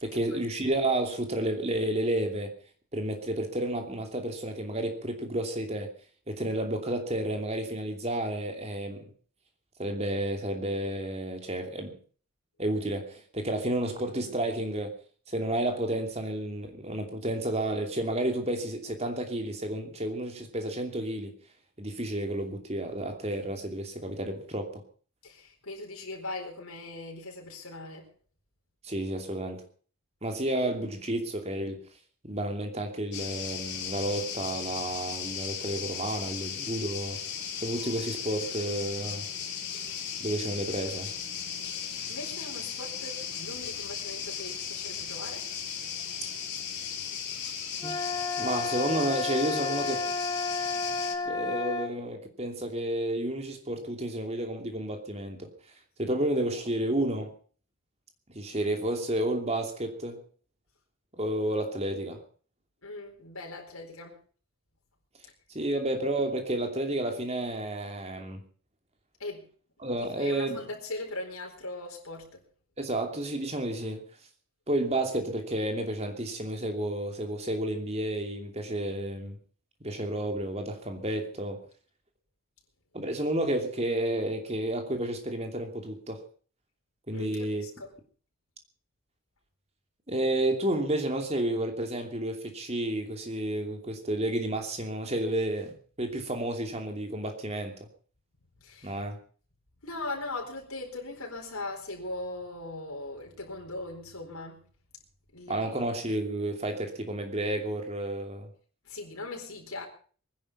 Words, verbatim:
Perché riuscire a sfruttare le, le- le leve per mettere per terra una- un'altra persona che magari è pure più grossa di te e tenerla bloccata a terra e magari finalizzare eh, sarebbe, sarebbe, cioè, è, è utile. Perché alla fine uno sport di striking, se non hai la potenza, nel- una potenza tale, cioè magari tu pesi settanta chili, cioè uno ci pesa cento chili, è difficile che lo butti a, a terra se dovesse capitare purtroppo. Quindi tu dici che è valido come difesa personale. Sì, sì, assolutamente. Ma sia il jiu-jitsu che il- banalmente anche il, ehm, la lotta, la, la lotta greco-romana, il judo, sono tutti questi sport eh, dove ci sono le prese. Invece è uno sport non di combattimento che ti piacerebbe provare? Ma secondo me, cioè io sono uno che, eh, che pensa che gli unici sport utili siano quelli di com- di combattimento. Se proprio ne devo scegliere uno, ti sceglierei forse o il basket o l'atletica. Mm, bella atletica. Sì, vabbè, però perché l'atletica alla fine ehm, E allora, dici è una è- fondazione per ogni altro sport. esatto, sì, diciamo di sì. Poi il basket perché a me piace tantissimo, io seguo, seguo, seguo l'N B A, mi piace, mi piace proprio, vado al campetto. Vabbè, sono uno che, che- che- a cui piace sperimentare un po' tutto. Mm, Quindi capisco. e tu invece non segui, per esempio, l'U F C, così, queste leghe di massimo, cioè dove, quelli più famosi, diciamo, di combattimento, no? Eh? No, no, te l'ho detto, l'unica cosa seguo il taekwondo, insomma. Ma non Il- conosci fighter tipo McGregor? eh? Sì, di nome sì, chiaro.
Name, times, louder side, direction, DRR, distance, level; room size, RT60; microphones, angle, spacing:
voice 1, 0.0-2.5 2.9-5.9 6.3-9.1 9.8-12.0 12.6-15.0 15.3-21.3 21.8-24.8 28.8-29.6 30.2-31.8 32.2-37.2 37.6-39.2 40.2-41.1 47.8-48.0 48.4-50.1 51.2-55.5 56.0-57.3 58.3-60.2 61.1-62.2 65.5-68.4 69.8-70.6 72.8-74.0 74.7-79.4 79.8-81.6 82.9-86.2 87.1-87.7 90.1-97.7 98.8-99.2 105.5-108.5, right 1 dB, 30° right, 5 dB, 2.8 m, -31 dB
voice 2, 25.2-28.1 42.1-45.5 62.8-64.2 69.2-69.4 69.9-72.4 87.1-87.9 98.6-99.0 99.8-104.6 105.3-105.8 108.8-109.9, left 2 dB, 70° left, 0 dB, 4.4 m, -40 dB
sound 1, 33.1-51.2, left 7 dB, 50° left, 3.7 m, -36 dB
sound 2, 47.8-51.9, left 4 dB, 15° left, 2.6 m, -32 dB
22.5 x 10.5 x 5.5 m, 0.43 s
head